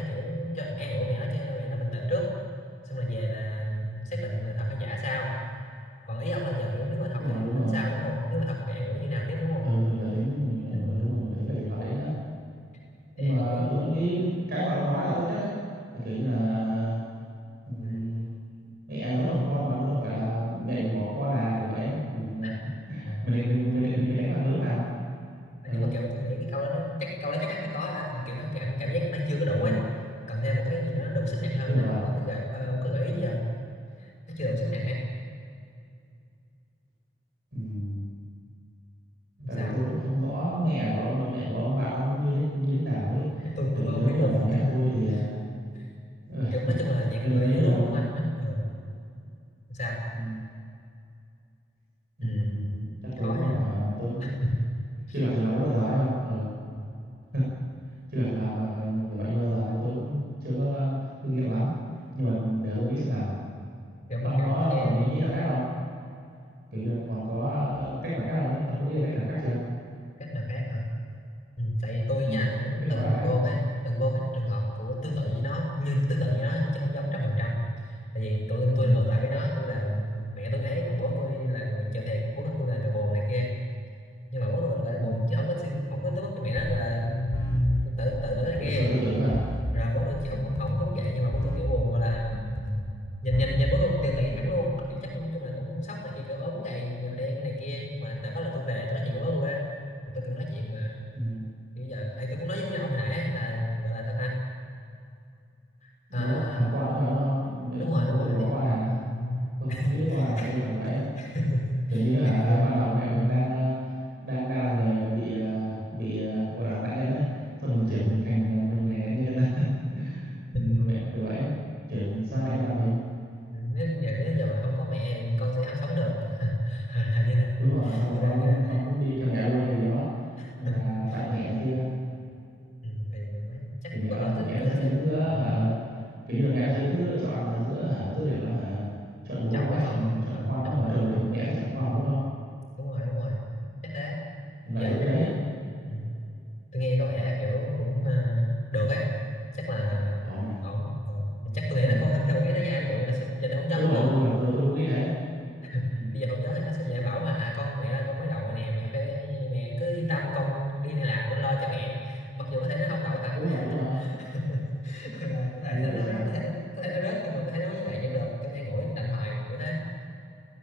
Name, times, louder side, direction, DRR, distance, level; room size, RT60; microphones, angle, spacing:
voice 1, 0.0-2.3 2.9-5.3 6.1-9.7 10.7-11.0 13.2-13.7 17.8-18.0 19.0-19.6 22.4-22.5 23.1-23.3 23.7-24.0 25.6-29.8 30.3-33.4 34.0-34.1 34.4-35.0 39.6-39.8 43.4-44.8 45.7-45.8 46.5-48.7 49.7-50.0 52.2-52.8 53.2-53.6 54.2-54.3 56.8-56.9 64.1-65.1 70.2-70.9 71.6-73.6 73.8-77.6 78.1-83.5 84.3-88.8 89.7-92.4 93.2-99.6 100.1-101.1 101.8-104.4 105.8-106.7 107.8-109.4 109.7-110.6 111.2-113.5 117.9-118.2 120.5-120.8 122.3-122.6 123.5-127.5 127.9-128.8 130.4-131.0 132.8-135.5 136.7-136.9 139.5-141.2 141.8-141.9 142.8-143.5 143.8-144.2 144.7-145.5 145.9-146.0 146.7-149.1 149.5-150.2 150.6-154.1 155.6-163.7 163.9-169.8, equal, 45° left, 0 dB, 5.9 m, -29 dB
voice 2, 7.1-7.9 9.6-12.1 13.2-15.5 15.9-17.0 17.7-18.3 18.9-22.5 22.9-24.9 25.7-25.9 29.6-29.8 31.6-32.1 37.5-38.1 39.5-43.3 43.7-45.4 46.3-46.8 47.2-48.0 50.1-50.4 52.2-54.3 55.1-56.5 57.3-57.4 58.1-61.0 61.2-61.7 62.1-63.3 64.2-65.6 66.7-69.6 72.2-72.4 72.8-73.3 78.7-79.0 85.0-85.2 88.6-89.4 101.1-101.5 106.1-109.0 109.6-111.1 111.9-121.5 121.9-123.0 127.6-130.0 130.6-131.9 133.9-135.7 136.3-138.9 139.2-142.2 144.6-145.3 150.2-150.6 151.8-152.0 153.7-155.1 156.0-156.2 163.3-164.0 165.7-166.3, equal, 60° right, -6 dB, 7.4 m, -28 dB
sound 1, 86.6-94.6, equal, 15° left, 4.4 m, -33 dB
19.5 x 17.5 x 9.1 m, 2.3 s
head